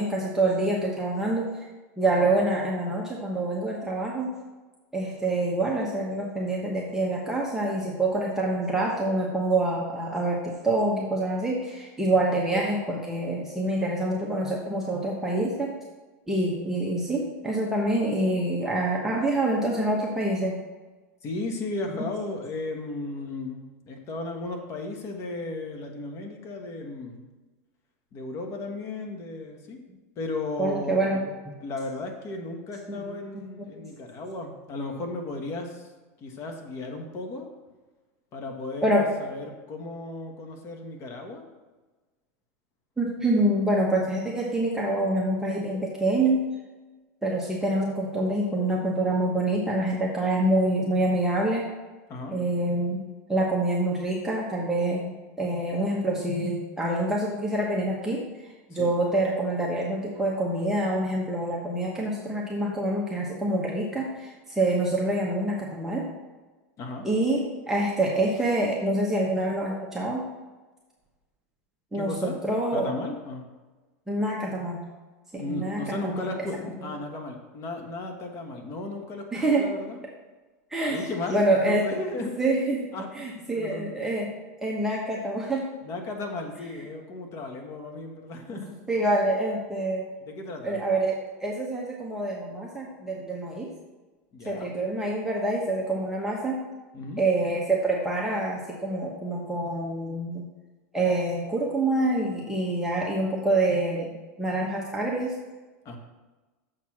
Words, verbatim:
casi todo el día estoy trabajando. Ya luego en la, en la noche, cuando vengo del trabajo, este, igual hacer los pendientes de aquí de la casa y si puedo conectarme un rato, me pongo a, a- a ver TikTok y cosas así. Igual de viajes, porque sí me interesa mucho conocer cómo son otros países. Y, y, y sí, eso también. ¿Y ah, has viajado entonces a otros países? Sí, sí he viajado. Em, he estado en algunos países de Latinoamérica, de, em, de Europa también, de, sí. Bueno, qué Pero bueno. la verdad es que nunca he estado en, en Nicaragua. A lo mejor me podrías quizás guiar un poco para poder Bueno, saber cómo conocer Nicaragua. bueno, pues fíjate que aquí Nicaragua no es un país bien pequeño, pero sí tenemos costumbres y con una cultura muy bonita. La gente acá es muy, muy amigable. Ajá. eh, la comida es muy rica. Tal vez, eh, un ejemplo, si algún caso tú quisieras venir aquí, Sí. yo te recomendaría algún tipo de comida. Un ejemplo, la comida que nosotros aquí más comemos, que es así como rica, se, nosotros lo llamamos nacatamal. Ajá. Y este, este, no sé si alguna vez lo has escuchado, ¿Qué cosa? nosotros, ¿Catamal? Ah. nacatamal, sí, N- No sé, nunca lo nacatamal, escuché. Ah, exactamente. Nakamal. Na, nada Takamal. No, nunca lo escuché, la verdad. ¿Lo dije mal Bueno, entonces? eh, sí, Ah, sí, perdón. eh, eh, nacatamal. Nacatamal, sí, es como un trabalengua para mí, en verdad. Sí, vale, este, ¿De qué eh, trata? a ver, eh, eso se hace como de la masa del, del maíz. Se Ya. tritura el maíz, ¿verdad? Y se hace como una masa. Ujú. Eh, se prepara así como, como con eh, cúrcuma y, y, a- y un poco de naranjas agrias. Ah,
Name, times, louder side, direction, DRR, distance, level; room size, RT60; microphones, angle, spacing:
voice 1, 0.0-1.5 2.0-4.3 4.9-15.7 16.3-20.6 21.9-22.0 30.6-31.2 32.9-33.1 33.3-33.7 38.8-39.1 43.0-46.4 47.2-51.6 52.3-53.0 53.3-66.0 67.0-70.2 71.9-72.9 74.1-74.8 75.3-76.3 79.3-79.6 80.7-81.0 81.3-81.9 82.4-84.3 84.6-85.6 88.9-90.1 90.6-93.7 94.4-96.6 97.2-100.5 100.9-104.1 104.4-105.3, right 2 dB, 5° right, -4 dB, 1.0 m, -26 dB
voice 2, 21.2-27.2 28.1-29.8 30.2-31.2 31.6-35.9 36.2-37.5 38.3-41.4 52.1-52.4 58.7-58.9 66.8-67.1 71.9-72.4 72.7-73.4 75.4-80.0 80.9-82.4 82.9-83.9 85.8-88.8 90.2-90.7 94.3-94.7 96.9-97.2 105.8-106.0, left 2 dB, 40° left, 3 dB, 1.4 m, -35 dB
7.0 x 4.6 x 6.0 m, 1.2 s
supercardioid pair, 125°, 8 cm